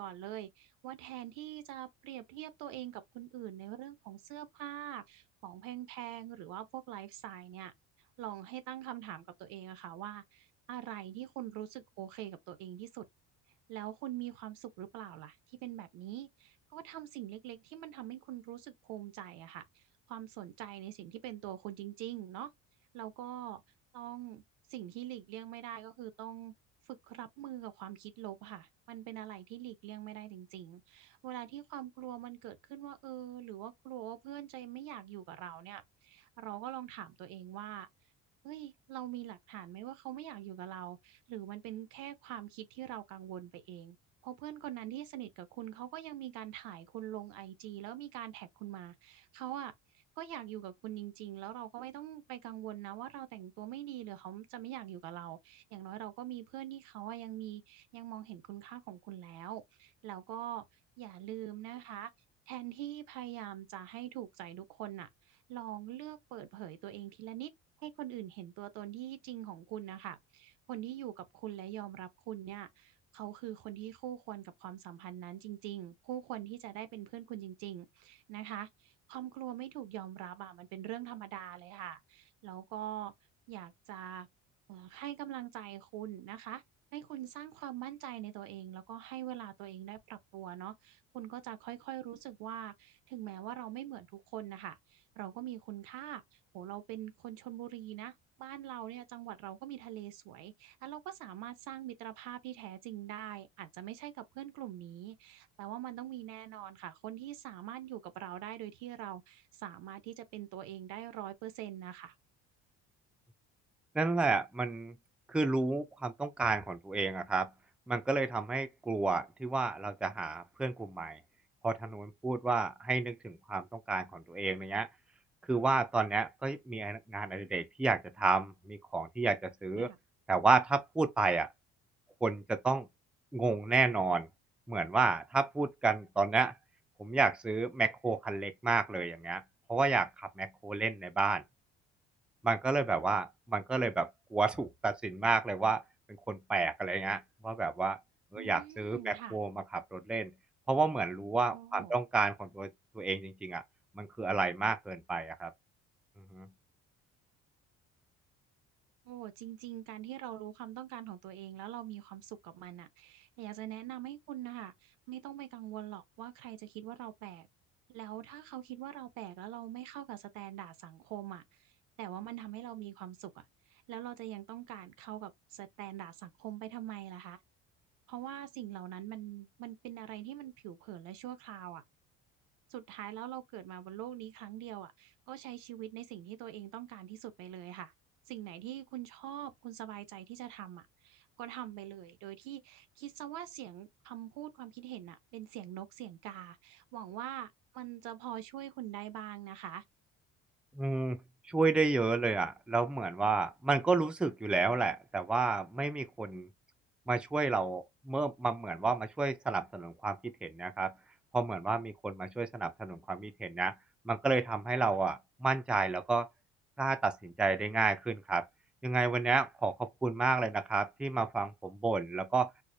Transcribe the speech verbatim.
ก่อนเลยว่าแทนที่จะเปรียบเทียบตัวเองกับคนอื่นในเรื่องของเสื้อผ้าของแพงๆหรือว่าพวกไลฟ์สไตล์เนี่ยลองให้ตั้งคำถามกับตัวเองอะค่ะว่าอะไรที่คุณรู้สึกโอเคกับตัวเองที่สุดแล้วคุณมีความสุขหรือเปล่าล่ะที่เป็นแบบนี้ก็ทำสิ่งเล็กๆที่มันทำให้คุณรู้สึกภูมิใจอะค่ะความสนใจในสิ่งที่เป็นตัวคุณจริงๆเนาะแล้วก็ต้องสิ่งที่หลีกเลี่ยงไม่ได้ก็คือต้องฝึกรับมือกับความคิดลบค่ะมันเป็นอะไรที่หลีกเลี่ยงไม่ได้จริงๆเวลาที่ความกลัวมันเกิดขึ้นว่าเออหรือว่ากลัวว่าเพื่อนจะไม่อยากอยู่กับเราเนี่ยเราก็ลองถามตัวเองว่าเฮ้ยเรามีหลักฐานไหมว่าเขาไม่อยากอยู่กับเราหรือมันเป็นแค่ความคิดที่เรากังวลไปเองเพราะเพื่อนคนนั้นที่สนิทกับคุณเขาก็ยังมีการถ่ายคุณลงไอจีแล้วมีการแท็กคุณมาเขาอะก็อยากอยู่กับคุณจริงๆแล้วเราก็ไม่ต้องไปกังวลนะว่าเราแต่งตัวไม่ดีหรือเขาจะไม่อยากอยู่กับเราอย่างน้อยเราก็มีเพื่อนที่เขาอะยังมียังมองเห็นคุณค่าของคุณแล้วแล้วก็อย่าลืมนะคะแทนที่พยายามจะให้ถูกใจทุกคนน่ะลองเลือกเปิดเผยตัวเองทีละนิดให้คนอื่นเห็นตัวตนที่จริงของคุณน่ะค่ะคนที่อยู่กับคุณและยอมรับคุณเนี่ยเขาคือคนที่คู่ควรกับความสัมพันธ์นั้นจริงๆคู่ควรที่จะได้เป็นเพื่อนคุณจริงๆนะคะความกลัวไม่ถูกยอมรับอะมันเป็นเรื่องธรรมดาเลยค่ะแล้วก็อยากจะเอ่อให้กำลังใจคุณนะคะให้คุณสร้างความมั่นใจในตัวเองแล้วก็ให้เวลาตัวเองได้ปรับตัวเนาะคุณก็จะค่อยๆรู้สึกว่าถึงแม้ว่าเราไม่เหมือนทุกคนน่ะค่ะเราก็มีคุณค่าโอ้โฮเราเป็นคนชลบุรีนะบ้านเราเนี่ยจังหวัดเราก็มีทะเลสวยแล้วเราก็สามารถสร้างมิตรภาพที่แท้จริงได้อาจจะไม่ใช่กับเพื่อนกลุ่มนี้แต่ว่ามันต้องมีแน่นอนค่ะคนที่สามารถอยู่กับเราได้โดยที่เราสามารถที่จะเป็นตัวเองได้หนึ่งร้อยเปอร์เซ็นต์นต์น่ะค่ะนั่นแหละมันคือรู้ความต้องการของตัวเองอะครับมันก็เลยทำให้กลัวที่ว่าเราจะหาเพื่อนกลุ่มใหม่พอทางนู้นพูดว่าให้นึกถึงความต้องการของตัวเองอย่างเงี้ยคือว่าตอนเนี้ยก็มีงานอดิเรกที่อยากจะทำมีของที่อยากจะซื้อค่ะแต่ว่าถ้าพูดไปอะคนจะต้องงงแน่นอนเหมือนว่าถ้าพูดกันตอนเนี้ยผมอยากซื้อแมคโครคันเล็กมากเลยอย่างเงี้ยเพราะว่าอยากขับแมคโครเล่นในบ้าน มันก็เลยแบบว่ามันก็เลยแบบกลัวถูกตัดสินมากเลยว่าเป็นคนแปลกอะไรเงี้ยว่าแบบว่าเอออือยากซื้อมแมคโคค่ะรมาขับรถเล่นเพราะว่าเหมือนรู้ว่าโอ้ความต้องการของตัวตัวเองจริงๆอะมันคืออะไรมากเกินไปอะครับอือฮึโอ้จริงๆการที่เรารู้ความต้องการของตัวเองแล้วเรามีความสุขกับมันน่ะอยากจะแนะนำให้คุณน่ะค่ะไม่ต้องไปกังวลหรอกว่าใครจะคิดว่าเราแปลกแล้วถ้าเขาคิดว่าเราแปลกแล้วเราไม่เข้ากับสแตนดาร์ดสังคมอะแต่ว่ามันทำให้เรามีความสุขอะแล้วเราจะยังต้องการเข้ากับสแตนดาร์ดสังคมไปทำไมล่ะคะ เพราะว่าสิ่งเหล่านั้นมันมันเป็นอะไรที่มันผิวเผินและชั่วคราวอะสุดท้ายแล้วเราเกิดมาบนโลกนี้ครั้งเดียวอะก็ใช้ชีวิตในสิ่งที่ตัวเองต้องการที่สุดไปเลยค่ะสิ่งไหนที่คุณชอบคุณสบายใจที่จะทำอะก็ทำไปเลยโดยที่คิดเสียว่าเสียงคำพูดความคิดเห็นน่ะเป็นเสียงนกเสียงกาหวังว่ามันจะพอช่วยคุณได้บ้างนะคะอืมช่วยได้เยอะเลยอะแล้วเหมือนว่ามันก็รู้สึกอยู่แล้วแหละแต่ว่าไม่มีคนมาช่วยเราเมื่อมาเหมือนว่ามาช่วยสนับสนุนความคิดเห็นเนี่ยครับพอเหมือนว่ามีคนมาช่วยสนับสนุนความคิดเห็นเนี่ยมันก็เลยทำให้เราอะมั่นใจแล้วก็กล้าตัดสินใจได้ง่ายขึ้นครับยังไงวันเนี้ยขอขอบคุณมากเลยนะครับที่มาฟังผมบ่นแล้วก็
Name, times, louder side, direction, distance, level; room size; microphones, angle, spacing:
voice 1, 0.0-7.7 8.2-13.1 13.7-15.4 15.6-19.6 20.1-22.5 22.9-23.6 23.9-24.4 24.7-26.5 26.9-37.9 38.4-44.0 44.2-49.7 50.2-60.6 61.0-62.1 62.5-65.1 65.5-67.5 67.8-83.1 83.5-84.3 84.7-86.6 86.9-96.2 96.5-112.1 129.7-130.0 148.4-149.4 151.5-152.0 159.1-167.5 167.9-171.4 172.0-173.4 173.7-177.4 178.1-181.8 182.7-187.9 188.3-197.5 197.7-199.8, right 13 dB, 90° right, 0.8 m, -44 dB
voice 2, 113.9-114.9 115.3-117.5 117.9-121.2 121.6-124.9 125.5-129.9 130.3-131.5 132.2-132.9 133.3-134.3 134.7-136.5 137.0-139.4 139.7-141.4 142.4-145.8 146.3-148.0 148.3-150.3 150.7-152.7 153.0-153.6 154.0-155.5 156.3-156.5 200.8-201.2 201.5-206.5 207.1-210.9 211.3-213.7 214.1-216.3 216.8-218.5 218.8-222.5, right 3 dB, 5° right, 0.4 m, -31 dB
4.7 x 2.1 x 2.6 m
cardioid pair, 135°, 29 cm